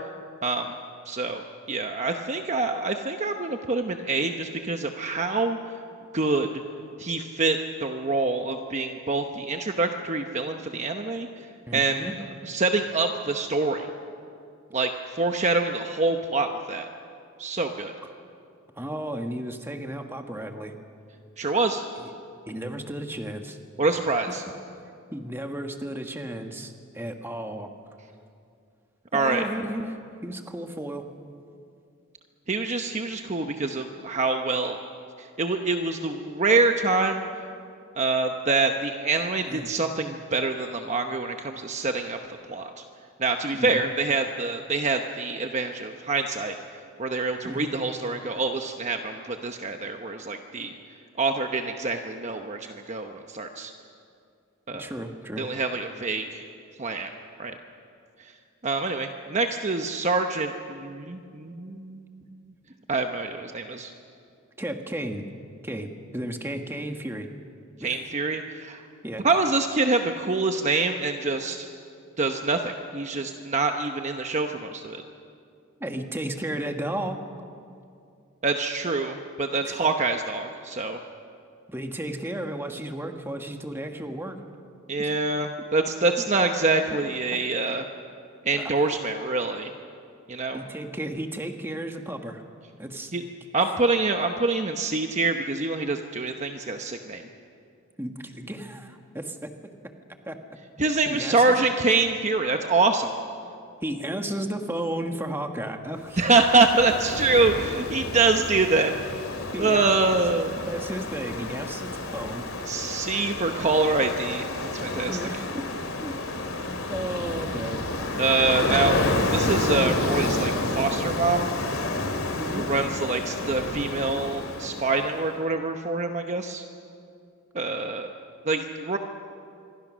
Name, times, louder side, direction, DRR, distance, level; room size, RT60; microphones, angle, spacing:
voice 1, 0.4-0.7 1.1-1.4 1.7-5.6 6.1-6.5 7.0-11.5 11.7-12.1 12.5-13.9 14.7-16.9 17.4-17.9 21.4-21.8 23.8-24.4 29.1-29.4 32.5-34.8 35.2-37.3 38.0-42.2 42.5-42.8 43.2-46.5 47.0-50.7 51.2-53.7 54.7-54.9 55.4-56.4 56.8-57.1 57.4-57.5 58.6-62.1 62.9-63.9 67.8-68.8 69.2-71.7 72.2-75.0 78.4-81.0 84.9-87.9 88.4-89.7 90.3-90.6 93.1-93.2 93.5-97.2 100.8-103.1 106.2-109.2 109.6-110.5 112.7-115.3 118.2-119.0 119.3-121.5 122.5-126.6 127.5-128.1 128.4-129.0, right 3 dB, 35° right, 5 dB, 0.9 m, -25 dB
voice 2, 11.7-12.1 18.0-18.1 18.8-20.7 22.0-22.1 22.5-23.6 25.1-27.7 29.1-31.1 39.5-39.7 43.5-43.8 47.4-47.7 54.7-55.4 64.6-65.3 65.6-67.3 67.8-68.0 69.0-69.2 75.8-77.2 79.6-79.8 81.7-84.4 85.0-85.1 86.9-87.0 88.5-88.7 90.5-92.4 92.8-93.1 93.6-93.7 98.0-99.9 100.2-100.4 101.1-101.5 103.8-106.2 108.4-108.5 109.5-109.8 110.5-112.6 115.0-115.7 116.0-116.2 116.7-117.8 118.6-118.9 122.3-122.7, right 1 dB, 10° right, 5 dB, 1.4 m, -34 dB
Ocean, 106.0-125.2, left 2 dB, 70° left, 3.1 m, -30 dB
26.5 x 23.0 x 6.3 m, 2.4 s
head